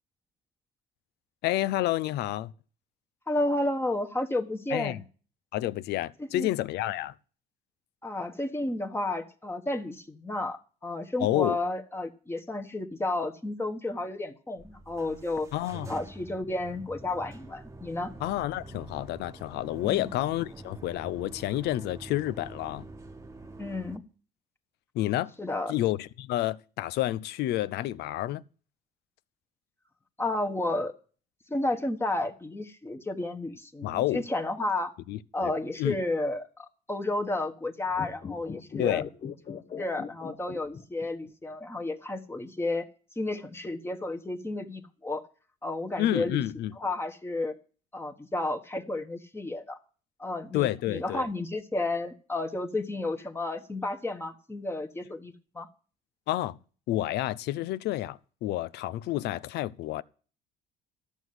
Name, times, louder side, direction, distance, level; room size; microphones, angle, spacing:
voice 1, 1.4-2.5 4.7-5.0 5.5-7.1 11.2-11.6 15.5-15.9 18.2-22.9 24.9-25.3 25.7-28.4 33.8-34.3 35.1-35.5 35.8-36.0 38.8-39.0 46.0-46.7 50.5-51.3 56.3-56.6 56.9-60.0, left 14 dB, 80° left, 0.7 m, -29 dB
voice 2, 3.3-5.0 6.3-6.5 8.0-15.5 15.9-18.1 19.8-20.0 23.6-24.0 25.4-25.7 30.2-30.9 31.5-34.9 35.3-39.0 39.8-42.9 43.1-45.2 45.6-46.4 46.8-47.6 47.9-49.8 50.2-55.7, left 2 dB, 15° left, 1.3 m, -32 dB
sound 1, 14.6-24.0, right 2 dB, 15° right, 1.1 m, -46 dB
sound 2, 37.9-41.3 41.5-41.6, left 6 dB, 40° left, 1.1 m, -39 dB
13.5 x 6.3 x 9.5 m
cardioid pair, 110°, 17 cm